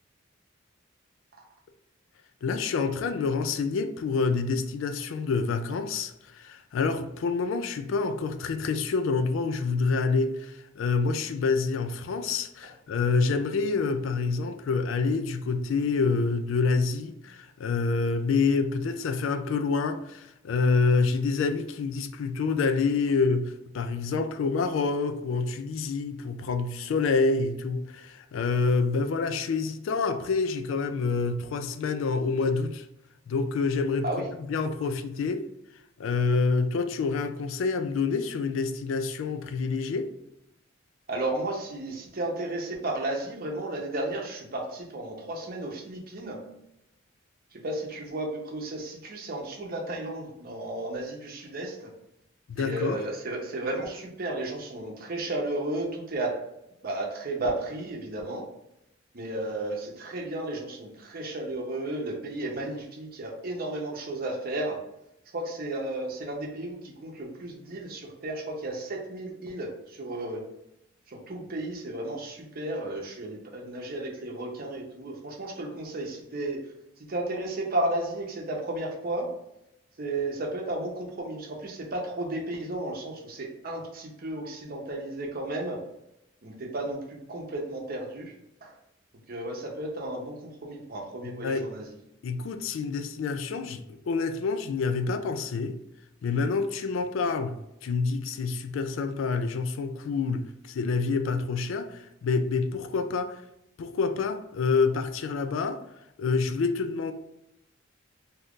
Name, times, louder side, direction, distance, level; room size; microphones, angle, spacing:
voice 1, 2.4-32.9 33.3-35.5 36.0-40.1 52.5-53.0 91.2-91.7 92.2-95.8 96.2-103.3 103.8-105.8 106.2-107.1, left 4 dB, 75° left, 0.3 m, -27 dB
voice 2, 41.1-46.6 47.5-51.9 52.5-56.3 56.8-58.4 59.1-64.8 65.3-70.4 71.1-76.6 77.1-79.3 80.0-85.8 86.4-88.3 88.6-88.7 89.3-90.3 90.6-91.9, right 1 dB, 50° right, 0.7 m, -33 dB
2.7 x 2.4 x 3.5 m
head